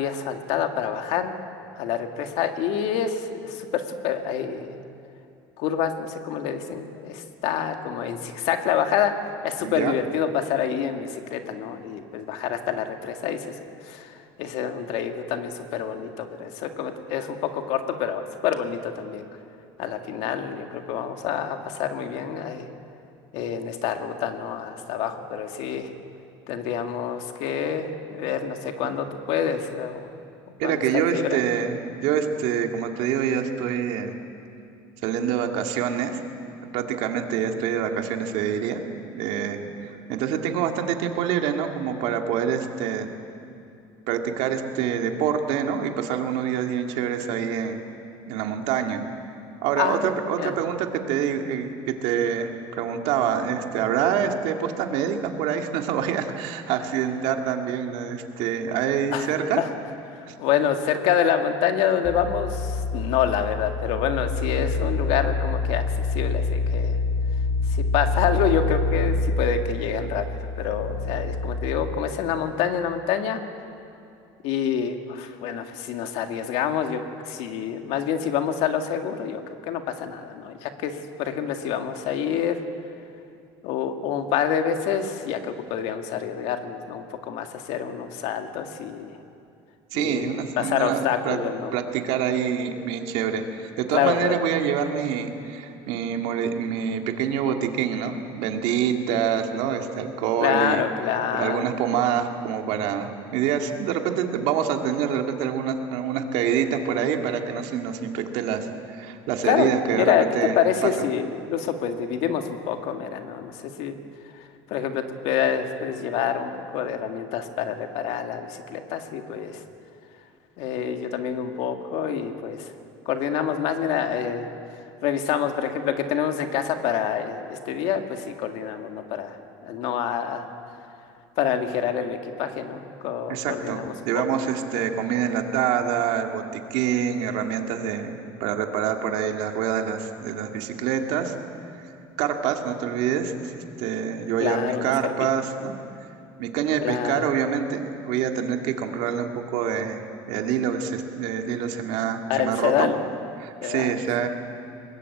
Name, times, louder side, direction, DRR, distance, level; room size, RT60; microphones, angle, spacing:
voice 1, 0.0-1.4 1.8-4.7 5.6-9.1 9.4-13.5 13.8-19.2 19.8-22.7 23.3-25.9 26.5-30.1 30.6-31.4 49.8-50.1 50.4-50.6 59.1-59.7 60.4-67.0 67.7-73.4 74.4-79.4 79.7-82.6 83.6-89.1 89.9-91.7 93.9-94.4 100.4-101.6 109.4-110.3 110.6-114.0 114.7-119.6 120.6-122.7 123.1-124.5 125.0-130.5 131.4-134.2 144.4-144.9 146.8-147.3 152.3-153.0 153.6-154.0, left 8 dB, 75° left, 6 dB, 1.9 m, -27 dB
voice 2, 9.6-9.9 30.6-34.2 35.0-36.2 36.7-38.8 39.1-43.1 44.1-47.8 48.3-49.0 49.6-59.6 60.3-60.4 89.9-91.4 91.7-100.8 101.3-110.5 110.8-110.9 133.3-133.8 134.1-141.3 141.8-141.9 142.2-143.5 143.8-145.7 146.4-152.9 153.4-154.3, right 8 dB, 80° right, 4 dB, 2.1 m, -26 dB
sound 1, 62.0-72.0, left 3 dB, 55° left, 1.8 m, -26 dB
23.5 x 20.0 x 8.5 m, 2.6 s
cardioid pair, 130°, 10 cm